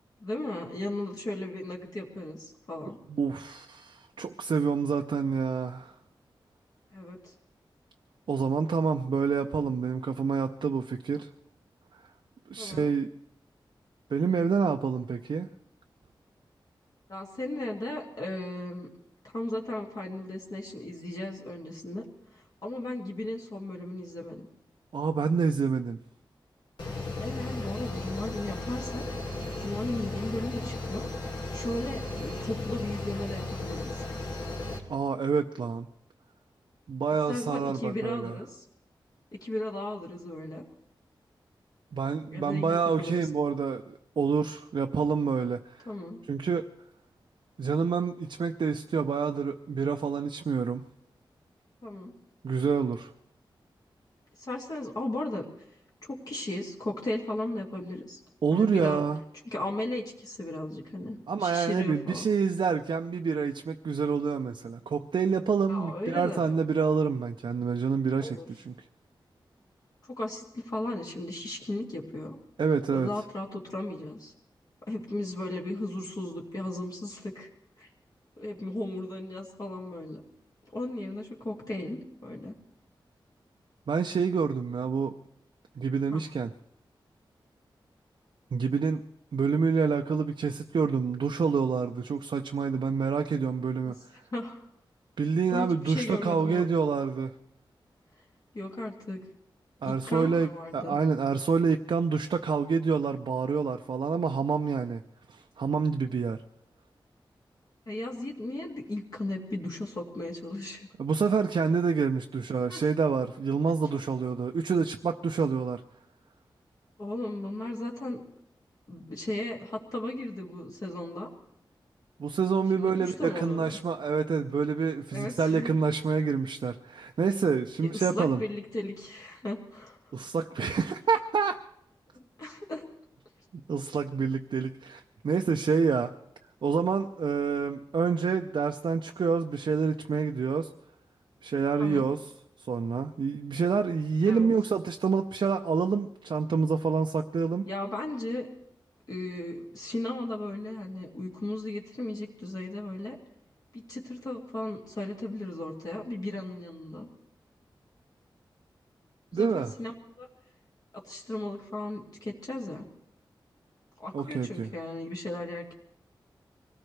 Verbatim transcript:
Değil mi? Yanına şöyle bir nugget yaparız falan. Uf, çok seviyorum zaten ya. Evet. O zaman tamam, böyle yapalım. Benim kafama yattı bu fikir. Tamam. Şey, benim evde ne yapalım peki? Ya senin evde eee, tam zaten Final Destination izleyeceğiz öncesinde. Ama ben Gibi'nin son bölümünü izlemedim. Aa, ben de izlemedim. Eğer bu arada Cuma günü yaparsak Cuma günü yeni bölüm de çıkıyor. Şöyle e, toplu bir izleme de yapabiliriz. Aa, evet lan. Bayağı İstersen sarar iki bak bira öyle. alırız. iki bira daha alırız öyle. Ben ben Evde bayağı okeyim bu yataklarız. arada. Olur, yapalım böyle. Tamam. Çünkü canım hem içmek de istiyor. Bayağıdır bira falan içmiyorum. Tamam. Güzel olur. İsterseniz, ama bu arada çok kişiyiz. Kokteyl falan da yapabiliriz. Olur Hani bira, ya. çünkü amele içkisi birazcık hani Ama yani ne şişiriyor bileyim, bir falan. şey izlerken bir bira içmek güzel oluyor mesela. Kokteyl yapalım. Ya öyle Birer de tane de bira alırım ben kendime. Canım bira çekti olur. çünkü. Çok asitli falan ya, şimdi şişkinlik yapıyor. Evet, evet. Rahat rahat oturamayacağız. Hepimiz böyle bir huzursuzluk, bir hazımsızlık. Hepimiz homurdanacağız falan böyle. Onun yerine şu kokteyl böyle. Ben şeyi gördüm ya, bu gibi Ha, demişken. Gibi'nin bölümüyle alakalı bir kesit gördüm. Duş alıyorlardı. Çok saçmaydı. Ben merak ediyorum bölümü. Bildiğin ben abi hiçbir şey duşta görmedim kavga o. ediyorlardı. Yok artık. İkram Ersoy'la mı vardı? aynen Ersoy'la İkkan duşta kavga ediyorlar, bağırıyorlar falan ama hamam yani. Hamam gibi bir yer. Beyaz Yiğit niye ilk kan hep bir duşa sokmaya çalışıyor? Bu sefer kendi de girmiş duşa. Şey de var. Yılmaz da duş alıyordu. Üçü de çıplak duş alıyorlar. Oğlum bunlar zaten şeye hattaba girdi bu sezonda. Bu sezon bir Şimdi böyle bir duşta mı oluyorlar? yakınlaşma, evet evet, böyle bir Evet. fiziksel yakınlaşmaya girmişler. Neyse, şimdi Bir şey ıslak yapalım. birliktelik. Islak bir ıslak birliktelik. Neyse, şey ya. O zaman e, önce dersten çıkıyoruz, bir şeyler içmeye gidiyoruz. Bir şeyler Tamam. yiyoruz sonra. Bir şeyler yiyelim mi, yoksa Evet. atıştırmalık bir şeyler alalım, çantamıza falan saklayalım. Ya bence e, sinemada böyle hani uykumuzu getirmeyecek düzeyde böyle bir çıtır tavuk falan söyletebiliriz ortaya. Bir biranın yanında. Değil Zaten mi? sinemada atıştırmalık falan tüketeceğiz ya. Akıyor Okey, okey. çünkü yani bir şeyler yerken.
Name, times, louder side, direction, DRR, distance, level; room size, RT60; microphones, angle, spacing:
voice 1, 0.2-3.0 6.9-7.3 12.6-12.9 17.1-18.9 19.3-22.0 22.3-24.4 27.2-29.0 29.6-31.0 31.5-34.0 37.3-38.6 39.3-40.6 42.3-43.3 45.9-46.2 51.8-52.1 54.4-55.5 56.0-58.2 58.5-59.0 59.5-62.3 65.7-66.5 68.2-68.5 70.0-72.4 72.9-74.3 74.9-77.5 77.8-77.9 78.4-80.2 80.7-82.6 86.1-86.2 93.8-93.9 94.3-94.6 95.5-96.7 98.5-99.2 99.8-101.0 107.9-110.9 112.7-112.8 113.8-114.0 117.0-118.2 118.9-121.3 122.8-123.8 125.1-125.7 127.8-130.0 132.2-132.9 141.8-142.1 144.2-144.5 147.6-148.5 149.1-153.2 153.7-157.1 159.3-159.9 160.2-160.3 161.0-162.9 164.0-165.7, left 1 dB, 45° left, -2 dB, 2.3 m, -36 dB
voice 2, 3.1-5.9 8.3-11.3 12.5-13.1 14.1-15.5 24.9-26.0 34.9-35.9 36.9-38.3 41.9-45.9 46.3-46.6 47.6-50.9 52.4-53.1 58.4-59.2 61.3-68.7 72.6-73.1 83.9-85.2 85.8-86.5 88.5-89.0 89.3-94.0 95.2-97.3 99.8-105.0 105.3-106.4 111.0-115.8 122.2-128.4 130.1-131.6 133.5-136.1 136.6-140.7 141.4-142.3 142.7-147.7 159.3-159.7 164.1-164.7, right 5 dB, 70° right, 4 dB, 0.6 m, -27 dB
sound 1, 26.8-34.8, left 2 dB, 65° left, 2.3 m, -35 dB
24.5 x 17.5 x 3.3 m, 0.77 s
wide cardioid pair, 125°, 9 cm